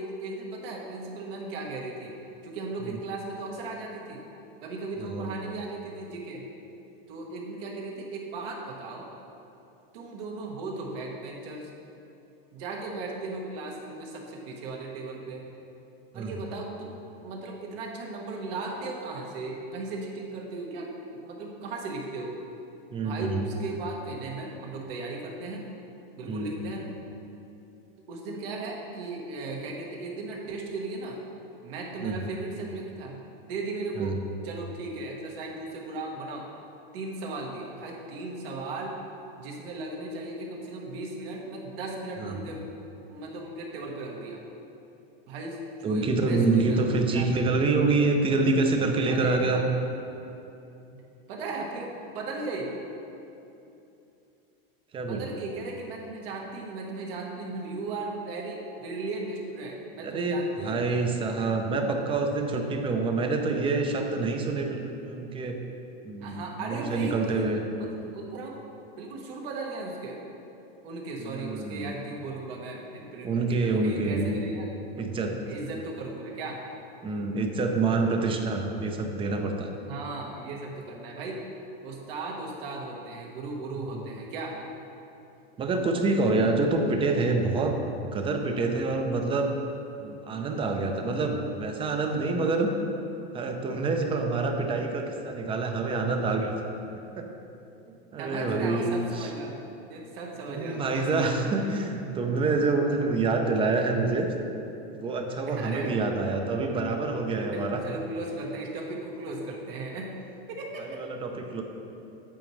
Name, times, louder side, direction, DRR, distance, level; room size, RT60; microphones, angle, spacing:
voice 1, 0.0-2.1 2.4-4.2 4.6-6.5 7.1-9.1 9.9-11.7 12.5-15.4 16.1-22.3 23.0-25.7 26.2-26.9 28.1-31.2 31.6-34.2 34.4-36.5 36.9-39.0 39.4-42.6 43.1-44.4 45.3-47.3 49.1-49.7 50.9-51.0 51.3-52.7 55.0-60.8 66.2-67.5 67.8-68.6 69.0-70.2 70.8-74.7 75.5-76.6 79.9-81.4 81.8-84.6 98.2-99.6 99.9-101.7 105.5-105.9 107.5-110.1 110.5-111.0, right 2 dB, 70° right, -1 dB, 1.3 m, -36 dB
voice 2, 5.0-5.3 16.1-16.3 22.9-23.5 26.3-26.6 32.0-32.2 34.0-34.2 42.2-42.4 45.8-49.6 54.9-55.3 60.0-65.6 66.0-67.6 71.2-71.9 73.2-74.3 75.0-75.4 77.0-79.7 83.7-84.1 85.6-87.7 88.0-89.5 90.0-92.7 93.3-96.6 97.2-97.3 98.1-99.3 100.5-104.3 104.9-107.8 110.8-111.6, right 3 dB, 20° right, 4 dB, 0.6 m, -27 dB
8.8 x 7.5 x 3.2 m, 2.8 s
supercardioid pair, 145°, 30 cm